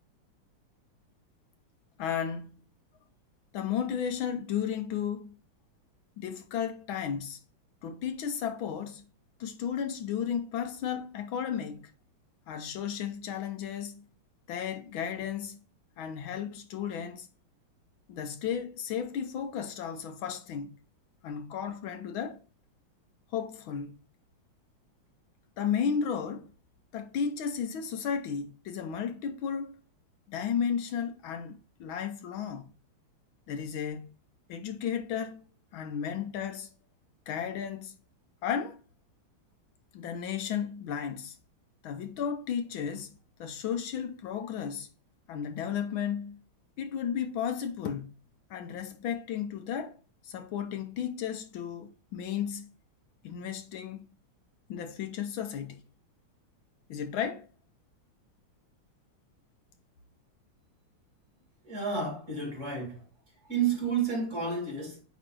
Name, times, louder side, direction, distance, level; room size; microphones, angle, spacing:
voice 1, 2.0-2.6 3.5-5.4 6.2-7.4 7.8-9.0 9.4-11.9 12.5-14.0 14.5-15.6 16.0-17.3 18.1-20.8 21.2-22.4 23.3-24.0 25.6-26.5 26.9-29.7 30.3-32.7 33.5-34.1 34.5-35.4 35.7-36.7 37.3-38.0 38.4-38.8 39.9-41.4 41.8-44.9 45.3-46.4 46.8-48.1 48.5-50.0 50.2-52.7 53.2-54.1 54.7-55.8 56.9-57.5, left 8 dB, 75° left, 1.4 m, -34 dB
voice 2, 61.6-63.0 63.4-65.0, right 5 dB, 35° right, 2.7 m, -31 dB
8.6 x 3.2 x 3.8 m
omnidirectional pair, 2.3 m